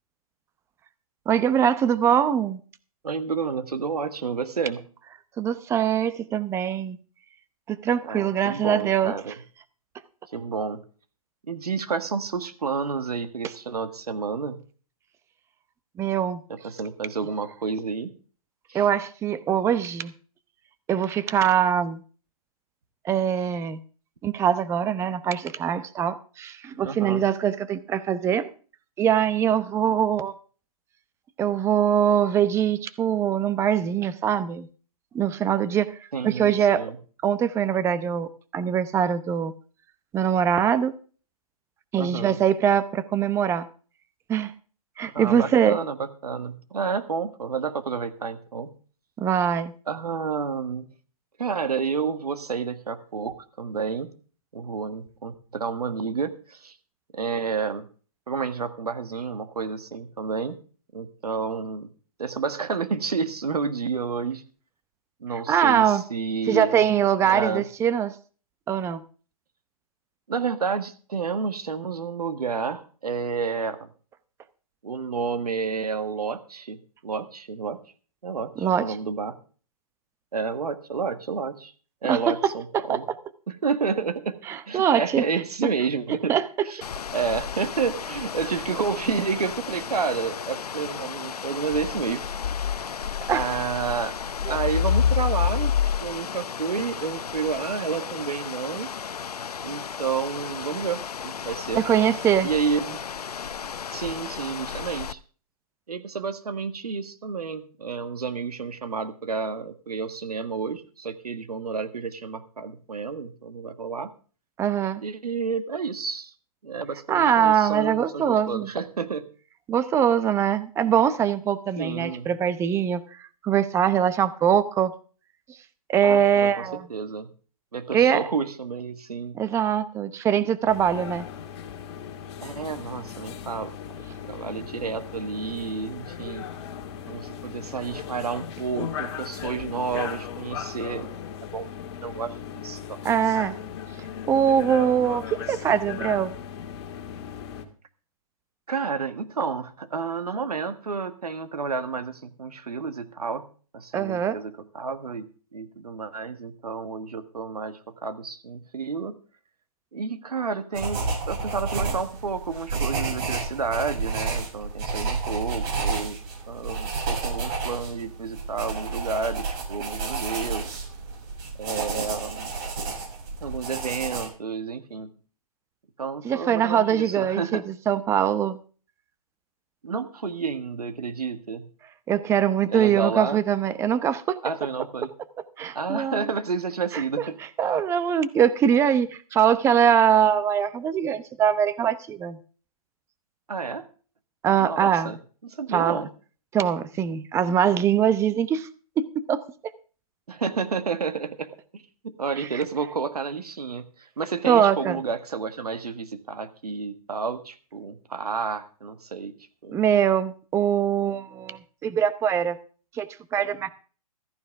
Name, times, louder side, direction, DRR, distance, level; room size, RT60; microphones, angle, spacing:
voice 1, 1.3-2.6 5.4-7.0 7.7-9.1 16.0-16.4 18.7-20.1 20.9-22.0 23.0-23.8 24.2-28.5 29.0-30.3 31.4-34.7 35.1-35.9 36.2-36.8 37.2-39.5 40.1-40.9 41.9-43.7 44.3-44.5 45.0-45.8 49.2-49.7 65.5-66.0 66.5-68.1 68.7-69.0 78.6-78.9 82.1-83.0 84.5-85.2 85.6-85.7 86.3-86.4 93.3-93.4 94.4-94.6 101.7-102.5 114.6-115.0 117.1-118.7 119.7-124.9 125.9-126.8 127.9-128.3 129.3-131.3 143.0-143.6 144.3-146.3 153.9-154.4 176.2-178.6 182.1-184.4 185.6-186.2 186.9-187.0 187.6-192.4 194.4-195.2 195.7-196.1 196.5-198.7 199.0-199.4 204.5-205.0 209.7-212.6 213.0-213.7, right 9 dB, 15° right, 14 dB, 0.8 m, -22 dB
voice 2, 3.0-4.9 8.0-9.4 10.3-10.8 11.5-14.6 16.5-18.1 18.7-18.8 26.7-27.2 36.1-37.0 41.9-42.4 45.1-48.7 49.9-50.9 51.4-54.1 54.5-56.8 57.1-57.9 58.3-60.6 60.9-61.9 62.2-64.4 65.2-66.9 67.2-67.6 70.3-73.9 74.8-77.8 78.2-79.4 80.3-81.7 82.0-83.1 83.5-84.4 84.7-86.3 86.6-86.8 87.1-92.3 93.3-94.1 94.5-95.7 96.0-98.9 99.6-101.8 102.4-103.0 103.9-105.2 105.9-114.1 115.0-116.3 116.6-119.3 121.8-122.3 126.0-127.3 127.7-129.4 132.4-133.7 134.2-136.5 137.1-141.2 141.5-141.7 142.0-143.0 148.7-153.5 153.7-159.2 159.9-166.2 166.5-170.8 171.6-172.5 173.4-175.1 176.0-177.7 179.8-181.7 182.7-183.4 184.4-185.1 185.7-187.4 193.5-193.9 194.6-196.1 200.3-209.4 209.6-209.8, right 5 dB, 85° right, 10 dB, 1.7 m, -30 dB
sound 1, 86.8-105.1, left 8 dB, 85° left, 0.7 m, -31 dB
sound 2, 130.7-147.7, left 8 dB, 45° left, 2.3 m, -37 dB
sound 3, 160.7-174.3, right 4 dB, 35° right, 7.0 m, -30 dB
15.0 x 14.0 x 3.5 m, 0.39 s
hypercardioid pair, 140°, 19 cm